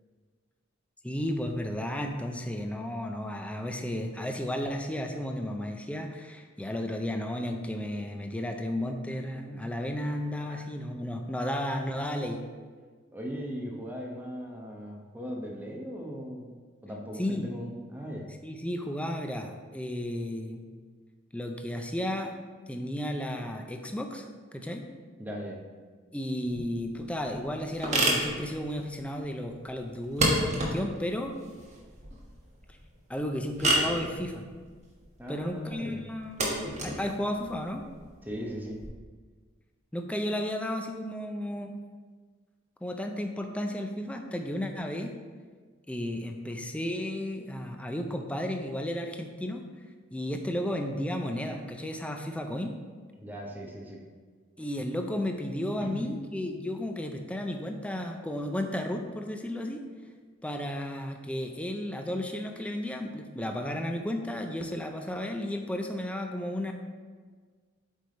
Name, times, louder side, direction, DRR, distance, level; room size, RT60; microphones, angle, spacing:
voice 1, 1.0-12.4 17.2-17.5 18.4-20.6 21.3-22.3 22.7-24.8 26.1-31.4 32.7-32.8 33.1-34.5 35.3-37.9 39.9-41.8 42.8-45.1 45.9-49.7 50.1-52.8 54.6-59.8 60.4-66.7, left 1 dB, 5° left, 4 dB, 0.4 m, -33 dB
voice 2, 13.1-16.6 16.8-18.3 25.2-25.6 35.2-36.0 38.2-38.8 53.2-54.0 55.8-56.1, equal, 10° right, -1 dB, 0.8 m, -38 dB
sound 1, 26.4-38.9, right 1 dB, 35° right, 1.1 m, -32 dB
7.7 x 3.4 x 4.2 m, 1.5 s
head